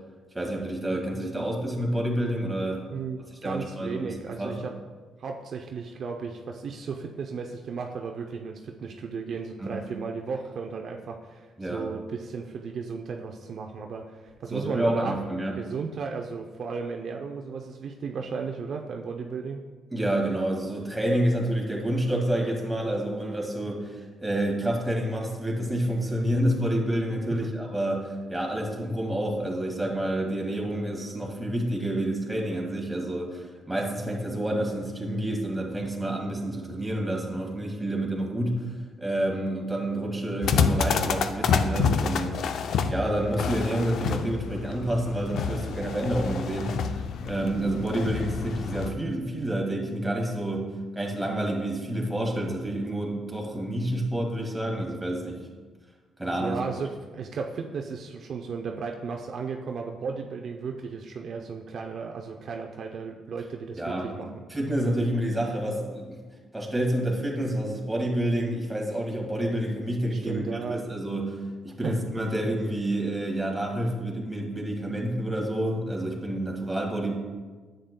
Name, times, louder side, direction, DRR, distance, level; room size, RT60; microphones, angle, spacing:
voice 1, 0.3-2.8 3.4-4.6 9.6-9.8 11.6-11.9 14.5-15.6 19.9-50.7 51.0-55.5 56.2-56.6 63.8-64.1 64.5-66.2 66.5-77.2, right 1 dB, 10° right, -1 dB, 1.8 m, -29 dB
voice 2, 2.9-4.7 5.2-19.6 27.4-27.5 56.4-64.4 70.1-70.8 71.8-71.9, right 5 dB, 60° right, 3 dB, 0.5 m, -35 dB
sound 1, 40.4-48.9, left 6 dB, 70° left, 0.4 m, -28 dB
10.0 x 7.9 x 2.2 m, 1.4 s
cardioid pair, 90°, 0 cm